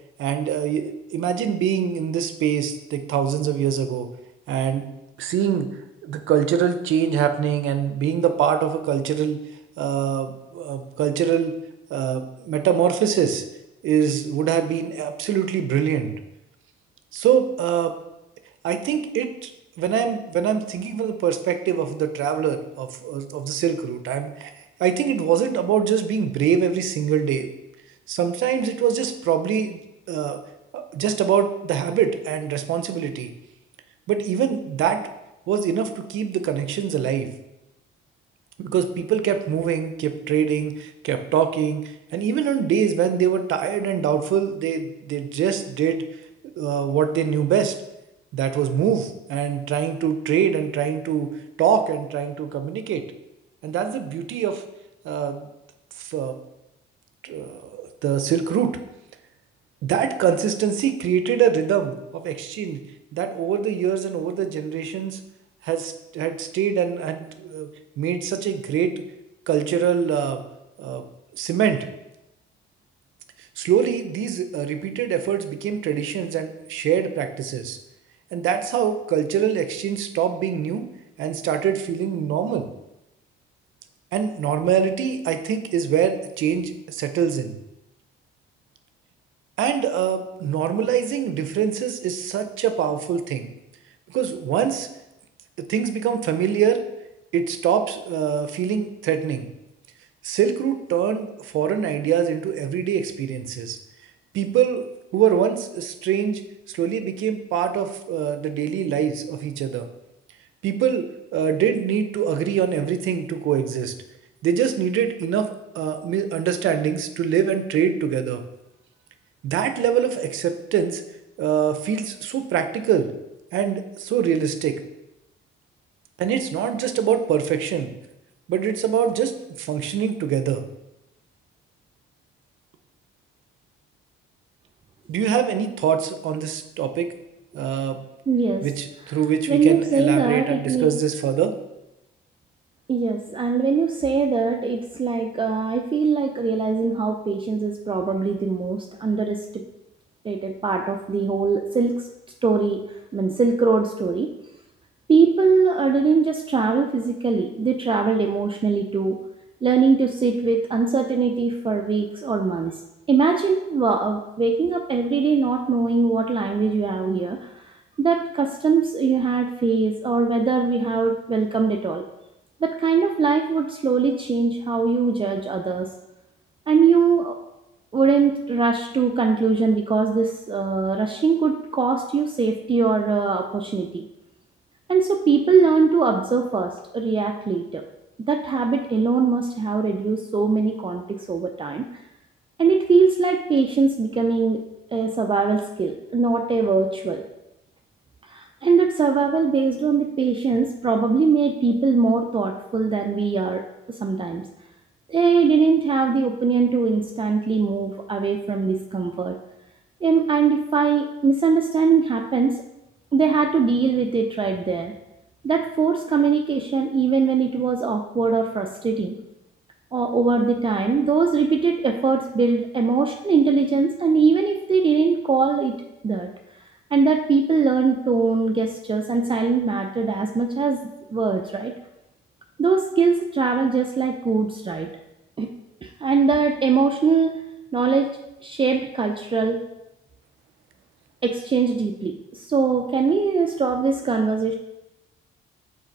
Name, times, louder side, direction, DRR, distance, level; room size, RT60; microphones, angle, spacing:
voice 1, 0.2-4.1 4.5-4.9 5.2-5.8 6.0-9.4 9.8-11.5 11.9-13.4 13.8-16.1 17.1-17.9 18.6-19.5 19.8-24.5 24.8-27.5 28.1-29.8 30.1-30.4 30.7-33.3 34.1-35.0 35.5-37.3 38.6-46.0 46.6-47.7 48.3-53.0 53.6-54.6 55.0-55.5 56.0-56.3 57.2-58.8 59.8-62.8 63.1-65.2 65.6-67.7 68.0-68.9 69.5-70.4 70.8-71.0 71.4-71.8 73.6-77.8 78.3-80.9 81.2-82.7 84.1-87.5 89.6-93.5 94.1-94.9 95.7-96.8 97.3-99.5 100.2-103.8 104.3-104.8 105.1-106.4 106.7-109.9 110.6-111.1 111.3-113.9 114.4-118.4 119.4-121.0 121.4-123.1 123.5-124.8 126.2-127.9 128.5-130.6 135.1-137.1 137.5-138.0 138.6-141.5, right 8 dB, 80° right, 9 dB, 0.6 m, -23 dB
voice 2, 138.3-138.7 139.5-140.9 142.9-149.6 150.2-152.1 152.4-152.8 153.1-154.3 155.1-159.2 159.6-162.7 163.1-172.0 172.6-175.9 176.7-177.4 177.9-184.0 184.9-187.8 188.2-191.9 192.6-194.6 194.9-197.2 198.2-203.6 203.9-204.5 205.1-209.4 210.0-212.6 213.1-214.9 215.4-219.2 219.9-225.8 226.0-226.3 226.5-226.6 226.9-230.8 231.1-231.7 232.6-234.9 235.4-235.5 235.8-237.4 237.7-239.6 241.2-244.6, right 5 dB, 25° right, 4 dB, 0.4 m, -21 dB
5.0 x 4.1 x 5.3 m, 0.91 s
cardioid pair, 90°, 20 cm